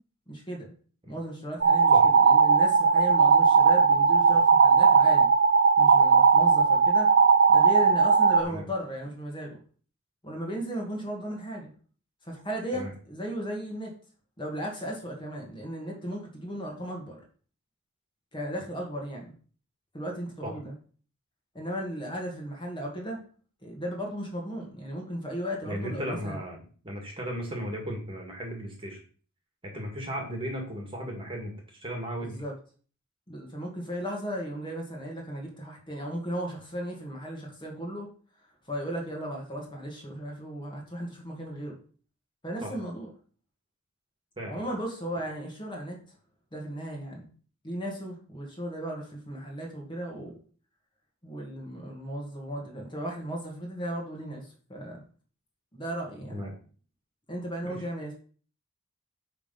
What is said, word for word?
مش كده. معظم الشغلات حاليا مش كده، لان الناس حاليا معظم الشباب بينزلوا يشتغلوا في محلات عادي، مش بيبقى في موظف ولا كده. ده غير ان اصلا ده بقى تمام. مضطر يعني مش بمزاجه، ولما بينزل ما يكونش برضه ضامن حاجه. ففي الحاله ديت تمام. زيه زي النت، ده بالعكس اسوأ كمان، لان النت ممكن تجيب منه ارقام اكبر، كدخل اكبر يعني في الوقت اللي انت فاضي صح. ده. انما اللي قاعده في المحل او كده، ده برضه مش مضمون يعني، ممكن في اي وقت لان برضه انت لو مثلا. لما لما تشتغل مثلا وليكن في محل بلاي ستيشن، انت ما فيش عقد بينك وبين صاحب المحل، انت بتشتغل معاه ودي. بالظبط. ب- فممكن في اي لحظه يقوم جاي مثلا قايل لك انا جبت واحد تاني، او ممكن هو شخصيا ايه في المحل شخصيا كله، فيقول لك يلا بقى خلاص معلش ومش عارف ايه، وهتروح انت تشوف مكان غيره. فنفس صح الموضوع. فعلا. عموما بص، هو يعني الشغل على النت ده في النهايه يعني ليه ناسه، والشغل ده بقى في في المحلات وكده و... والموظف ده تبقى واحد موظف كده، ده برضه ليه ناسه. فده رأيي يعني. تمام. انت بقى ناوي ماشي. تعمل ايه؟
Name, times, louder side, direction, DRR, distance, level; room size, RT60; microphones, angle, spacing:
voice 1, 0.3-0.7 1.1-5.3 5.8-7.1 7.5-9.6 10.2-11.7 12.2-13.9 14.4-17.2 18.3-19.3 19.9-20.7 21.5-23.2 23.6-26.4 32.2-32.5 33.3-38.1 38.7-41.8 42.4-43.1 44.5-46.0 46.5-47.3 47.6-50.3 51.2-55.0 55.7-56.5 57.3-58.1, equal, 20° left, -1 dB, 2.1 m, -36 dB
sound 1, 1.6-8.4, right 5 dB, 50° right, 0.6 m, -19 dB
voice 2, 25.6-29.0 29.7-32.4 42.6-42.7 44.4-44.7 56.3-56.5 57.6-57.9, equal, 25° right, 1 dB, 1.9 m, -36 dB
10.0 x 3.7 x 5.5 m, 0.41 s
head